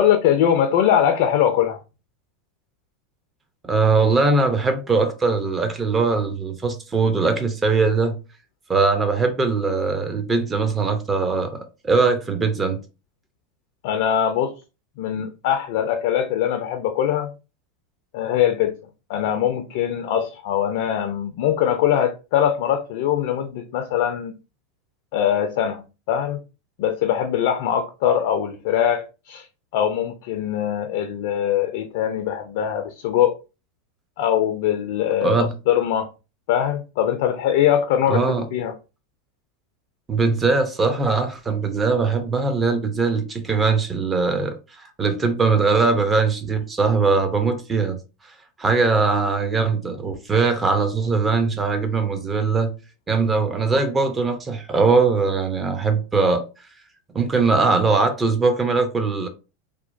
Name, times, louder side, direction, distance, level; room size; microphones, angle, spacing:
voice 1, 0.0-1.8 13.8-14.5 15.0-17.3 18.1-18.8 19.1-24.4 25.1-26.4 26.8-29.5 29.7-33.4 34.2-35.4 35.7-36.1 36.5-38.7, left 10 dB, 60° left, 0.4 m, -22 dB
voice 2, 3.6-8.2 8.7-12.8 35.2-35.5 38.1-38.5 40.1-48.0 48.6-52.7 53.1-56.5 57.1-59.3, right 4 dB, 20° right, 0.7 m, -21 dB
2.8 x 2.1 x 2.5 m
hypercardioid pair, 95°, 0 cm